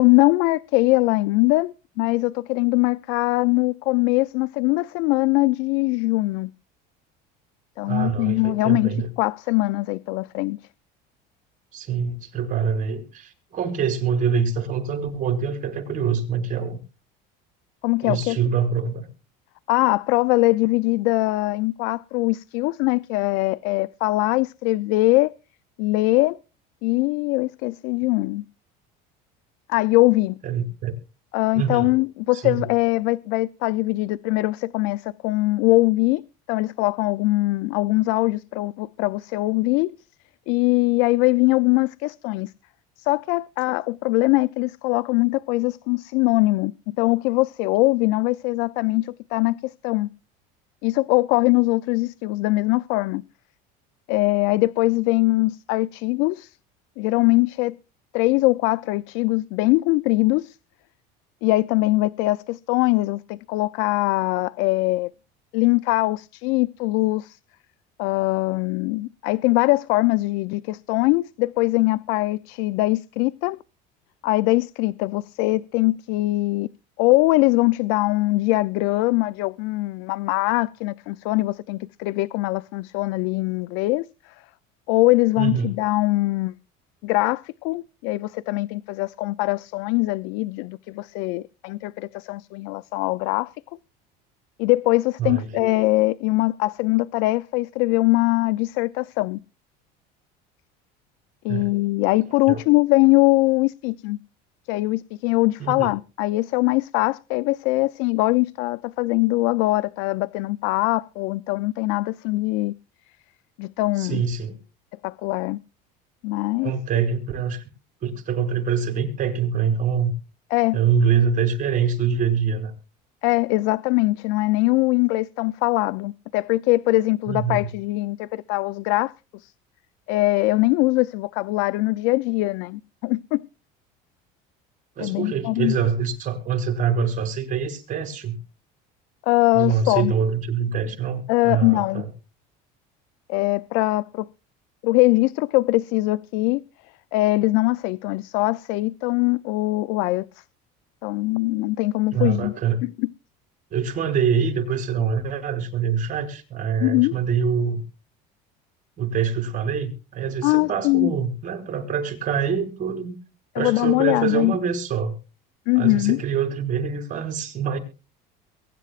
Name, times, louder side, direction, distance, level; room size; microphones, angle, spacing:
voice 1, 0.0-6.5 7.8-10.6 17.8-18.4 19.7-25.3 25.8-26.4 26.8-28.4 29.7-30.4 31.3-36.2 36.5-39.9 40.5-42.5 43.0-50.1 50.8-53.2 54.1-56.5 57.0-57.8 58.1-60.6 61.4-65.1 65.5-67.4 68.0-73.6 74.2-76.7 77.0-84.0 84.9-86.5 87.0-93.5 94.6-99.4 101.4-104.2 104.7-112.7 113.6-114.2 115.0-115.6 116.2-116.7 120.5-120.8 123.2-129.5 130.1-133.5 135.0-135.8 139.2-140.1 141.3-142.0 143.3-144.3 144.8-146.6 147.1-150.4 151.0-152.5 152.8-153.1 156.8-157.2 160.4-161.1 163.6-164.6 165.7-166.2, left 21 dB, 75° left, 0.6 m, -22 dB
voice 2, 7.8-9.1 11.7-16.8 18.0-19.1 30.4-30.9 31.5-31.9 32.3-32.6 85.4-85.8 95.2-95.7 101.5-101.7 102.5-102.6 105.6-105.9 114.0-114.6 116.6-117.6 118.0-120.1 120.7-122.7 127.3-127.6 135.0-138.4 139.5-142.1 152.1-152.8 153.7-157.8 159.0-163.1 163.6-165.1 165.7-167.8, right 6 dB, 40° right, 6.0 m, -25 dB
23.0 x 11.5 x 2.5 m
cardioid pair, 125°, 20 cm